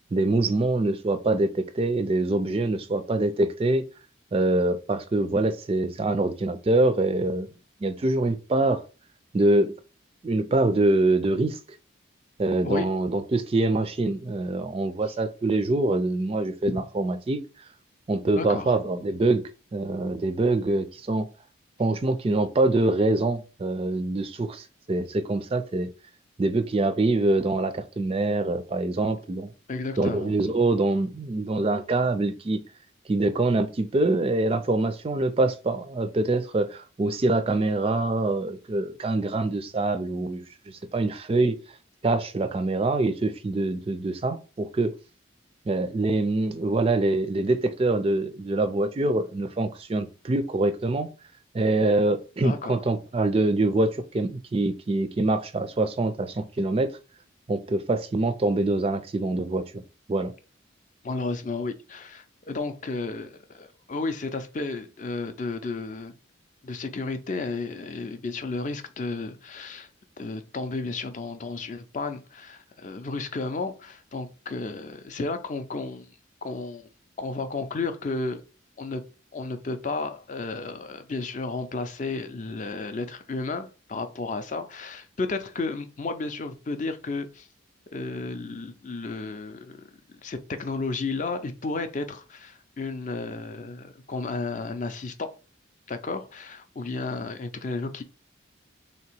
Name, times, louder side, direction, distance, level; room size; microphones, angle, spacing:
voice 1, 0.1-3.8 4.3-7.5 7.8-8.8 9.3-9.7 10.2-11.6 12.4-17.4 18.1-19.4 19.7-21.3 21.8-25.9 26.4-29.5 30.0-32.6 33.1-41.6 42.0-44.9 45.7-51.1 51.5-57.0 57.5-59.8 60.1-60.3, right 2 dB, 30° right, 0.3 m, -24 dB
voice 2, 18.4-18.7 29.7-30.3 52.4-52.8 61.0-66.1 66.6-69.9 70.2-76.1 76.4-76.8 77.2-78.4 78.8-79.0 79.3-87.5 87.9-89.8 90.2-95.4 95.9-98.0, left 3 dB, 40° left, 0.4 m, -33 dB
3.4 x 2.8 x 4.4 m
head